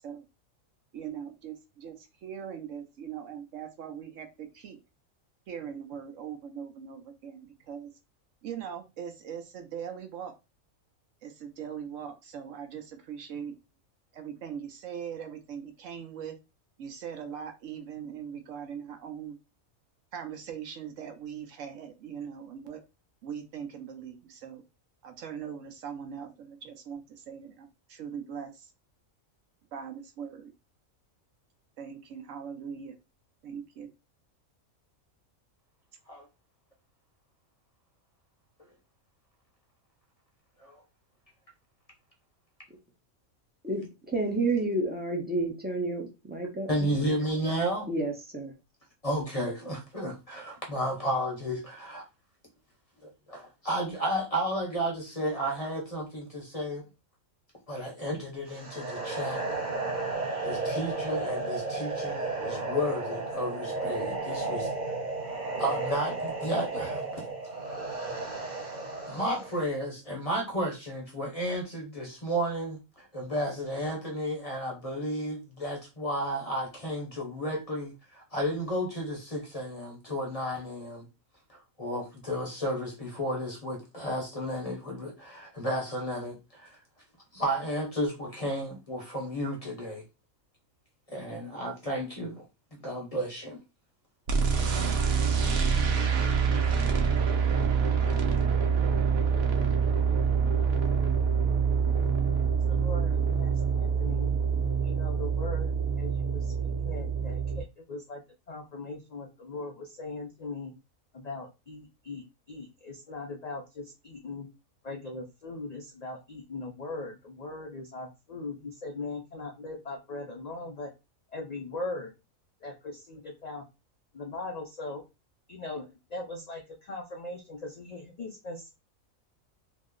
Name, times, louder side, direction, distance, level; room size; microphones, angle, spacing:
voice 1, 0.9-4.8 5.5-7.9 8.4-10.3 11.2-13.5 14.1-16.4 16.8-19.4 20.1-22.8 23.2-24.6 25.0-28.7 29.7-30.5 31.8-32.9 33.4-33.9, right 8 dB, 70° right, 1.0 m, -40 dB
voice 2, 43.6-47.0 47.9-48.5, right 2 dB, 10° right, 0.4 m, -30 dB
voice 3, 46.7-47.9 49.0-52.1 53.0-56.8 57.7-59.4 60.4-64.7 65.6-67.2 69.1-81.1 81.5-86.8 87.3-90.0 91.1-92.4 92.7-93.6, equal, 35° left, 0.7 m, -32 dB
sound 1, 58.5-69.6, right 3 dB, 40° right, 0.9 m, -33 dB
sound 2, 94.3-107.6, right 6 dB, 90° right, 1.2 m, -26 dB
voice 4, 102.7-104.3 104.8-105.7 106.0-108.2 108.5-110.7 111.1-114.5 114.8-120.9 121.3-122.1 122.6-123.6 124.1-125.0 125.5-125.8 126.1-126.6 126.9-128.7, left 2 dB, 75° left, 0.3 m, -40 dB
2.9 x 2.0 x 3.6 m
omnidirectional pair, 1.5 m